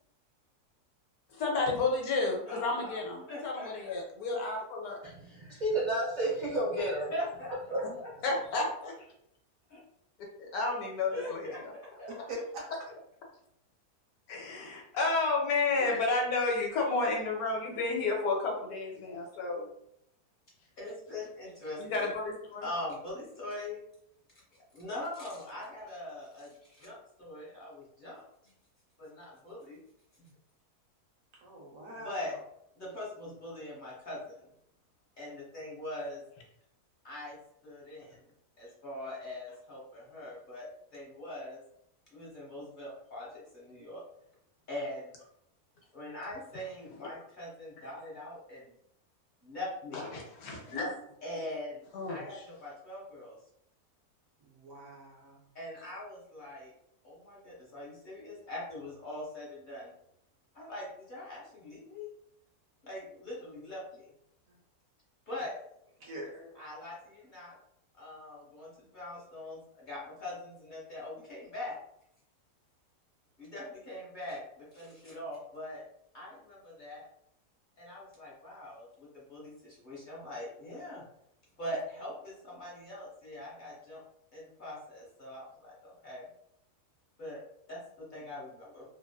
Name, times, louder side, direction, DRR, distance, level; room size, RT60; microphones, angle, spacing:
voice 1, 1.3-5.0 8.2-8.9 10.4-11.7 14.3-19.7 21.8-22.7 47.0-47.1 49.9-51.0 51.9-52.4, left 3 dB, 75° left, 0 dB, 1.1 m, -31 dB
voice 2, 2.5-3.0 3.3-4.0 5.3-5.6 6.9-7.5 8.0-8.1 9.7-9.8 11.1-11.6 12.0-12.1 14.5-14.7 15.8-15.9 20.8-22.1 22.6-23.8 24.7-28.2 29.0-29.8 30.2-30.3 32.0-32.3 32.8-34.5 35.2-36.2 37.0-37.4 37.6-38.2 38.6-40.7 40.9-41.6 42.1-44.0 44.7-45.1 45.9-48.7 49.4-50.1 51.2-51.8 52.1-53.4 55.5-56.7 57.0-59.9 60.5-62.1 62.8-64.1 65.3-65.6 66.6-67.6 68.0-71.8 73.4-75.8 76.1-77.1 77.8-81.0 81.6-84.0 84.3-86.2 87.2-87.4 87.7-88.8, left 1 dB, 35° left, -6 dB, 0.9 m, -42 dB
voice 3, 5.0-7.1 7.7-7.8, right 1 dB, 80° right, -6 dB, 0.4 m, -31 dB
voice 4, 12.1-12.6 31.3-32.4 54.4-55.5 64.5-64.6 66.0-66.5, right 1 dB, 65° right, -2 dB, 1.1 m, -43 dB
2.8 x 2.4 x 2.2 m, 0.75 s
omnidirectional pair, 1.6 m